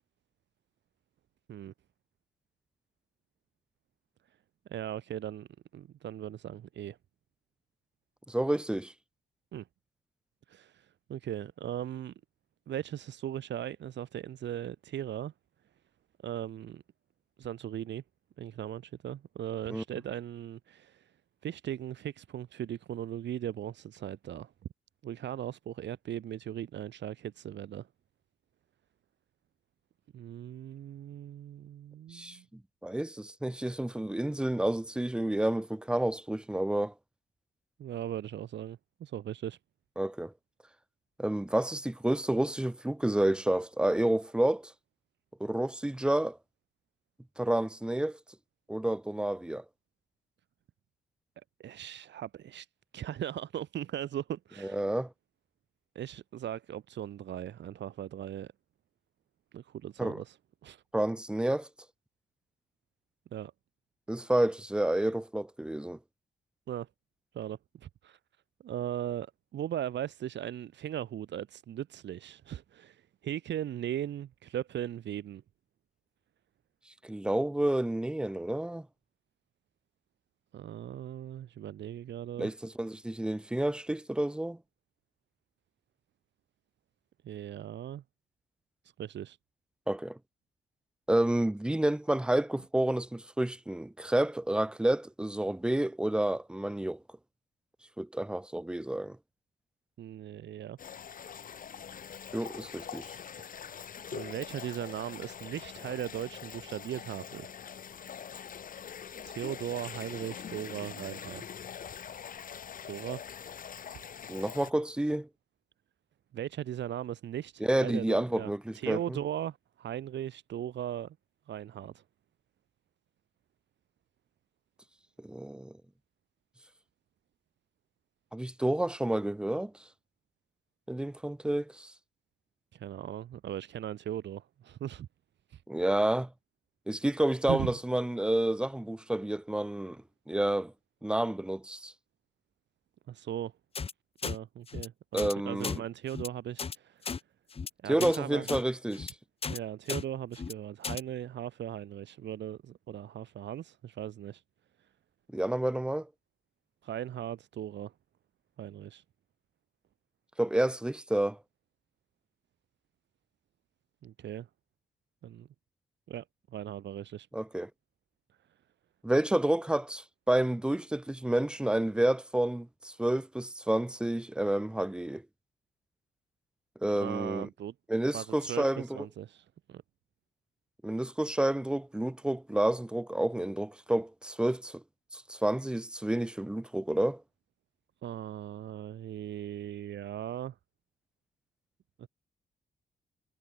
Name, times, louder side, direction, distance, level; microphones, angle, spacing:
voice 1, 4.7-5.5 5.7-7.0 9.5-9.7 10.5-12.1 12.7-15.3 16.2-16.8 17.4-18.0 18.4-21.0 21.4-24.5 25.0-27.9 30.1-32.5 37.8-39.6 51.6-52.7 52.9-54.8 56.0-58.5 59.5-60.4 60.6-60.8 63.3-63.5 66.7-66.9 67.3-68.2 68.6-75.4 80.5-82.5 87.2-88.0 89.0-89.4 100.0-100.8 103.4-103.8 104.1-107.5 109.2-111.5 112.9-113.2 116.3-121.2 121.5-122.0 132.7-135.1 135.5-135.6 137.5-137.7 143.1-143.5 144.2-147.1 147.8-148.5 149.5-154.4 156.8-157.9 158.6-159.0 164.0-164.5 165.2-165.5 166.1-166.2 166.5-167.3 177.0-177.7 178.1-179.8 188.0-190.6 192.0-192.1, right 11 dB, 90° right, 1.7 m, -38 dB
voice 2, 8.3-8.9 19.7-19.8 32.1-32.4 32.8-36.9 40.0-40.3 41.2-44.7 45.4-46.4 47.4-48.2 48.7-49.6 54.6-55.1 60.0-60.2 60.9-61.7 64.1-66.0 77.0-78.9 82.4-84.6 89.9-90.2 91.1-97.0 98.0-99.2 102.3-103.2 114.3-115.3 117.6-119.2 125.2-125.7 128.3-129.7 130.9-131.9 135.7-136.3 136.9-140.7 141.0-141.9 145.1-145.8 147.9-149.1 155.3-156.1 160.4-161.4 167.3-167.7 169.0-175.2 176.8-177.5 177.9-179.0 180.8-184.8 185.1-187.2, right 1 dB, 5° right, 0.5 m, -29 dB
sound 1, 100.8-114.7, left 8 dB, 50° left, 1.4 m, -44 dB
sound 2, 143.7-143.9 144.2-144.4 144.7-144.9 145.2-145.3 145.6-145.8 146.1-146.3 146.6-146.8 147.0-147.2 147.5-147.7 148.0-148.2 148.5-148.6 148.9-149.1 149.4-149.6 149.9-150.0 150.3-150.5 150.8-151.0, left 5 dB, 35° left, 1.7 m, -35 dB
wide cardioid pair, 150°, 18 cm